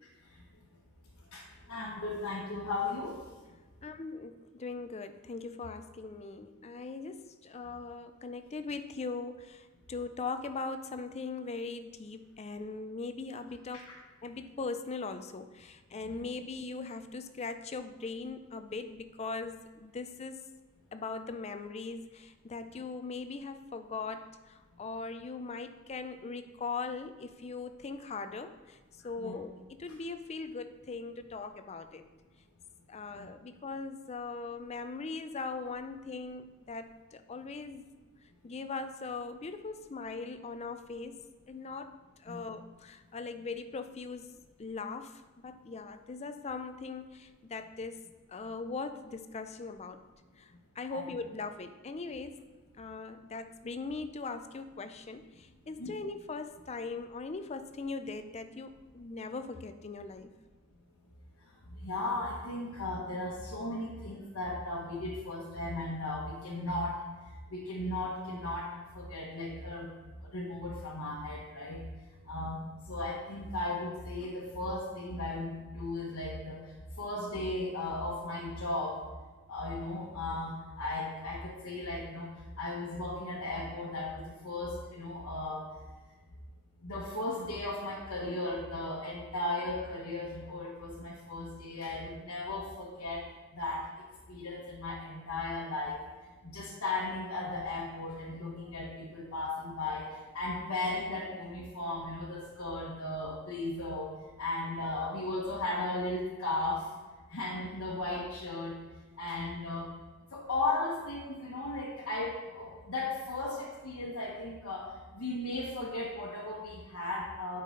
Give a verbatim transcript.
I'm good, thank you. How are you? I'm doing good. Thank you for asking me. I just uh, connected with you to talk about something very deep and maybe a bit of a bit personal also. And maybe you have to scratch your brain a bit because this is about the memories that you maybe have forgot or you might can recall if you think harder. So it would be a feel good thing to talk about it uh, because uh, memories are one thing that always give us a beautiful smile on our face and not uh, a like very profuse laugh, but yeah, these are something that is uh, worth discussing about. I hope you would love it. Anyways, uh, that's bring me to ask you a question. Is there any first time or any first thing you did that you never forget in your life? Yeah, I think uh, there are so many things that uh, we did first time, and uh, we cannot, we cannot, cannot forget, like uh, remove it from our head, right? Um, so I think I would say the first thing I would do is like the first day uh, of my job. Uh, you know, uh, I I could say like you know I was working at airport. That was the first you know uh, the first day of my career, the entire career, oh, it was my first day. I would never forget that experience in my entire life. Just standing at the airport and looking at people passing by and wearing that uniform, you know, the skirt, the blazer, and uh, we also had a little scarf and the white shirt. And uh, so, all those things, you know, like I, that first experience, I think. Uh, we may forget whatever we had uh,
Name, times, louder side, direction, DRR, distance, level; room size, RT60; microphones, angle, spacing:
voice 1, 1.3-3.2 13.7-13.8 16.0-16.2 29.2-29.4 33.1-33.3 42.3-42.5 50.9-51.1 55.8-56.0 61.7-69.9 70.2-71.8 72.3-76.6 77.0-79.0 79.5-85.7 86.8-93.3 93.5-93.9 94.3-96.0 96.4-104.1 104.4-106.9 107.3-108.8 109.2-109.9 110.3-117.6, left 2 dB, 70° left, -4 dB, 1.1 m, -36 dB
voice 2, 3.8-13.8 14.2-20.4 20.9-28.8 29.0-32.1 32.9-37.8 38.4-48.0 48.3-50.0 50.4-52.4 52.8-60.3, left 4 dB, 30° left, 9 dB, 0.4 m, -40 dB
8.6 x 5.5 x 3.8 m, 1.3 s
head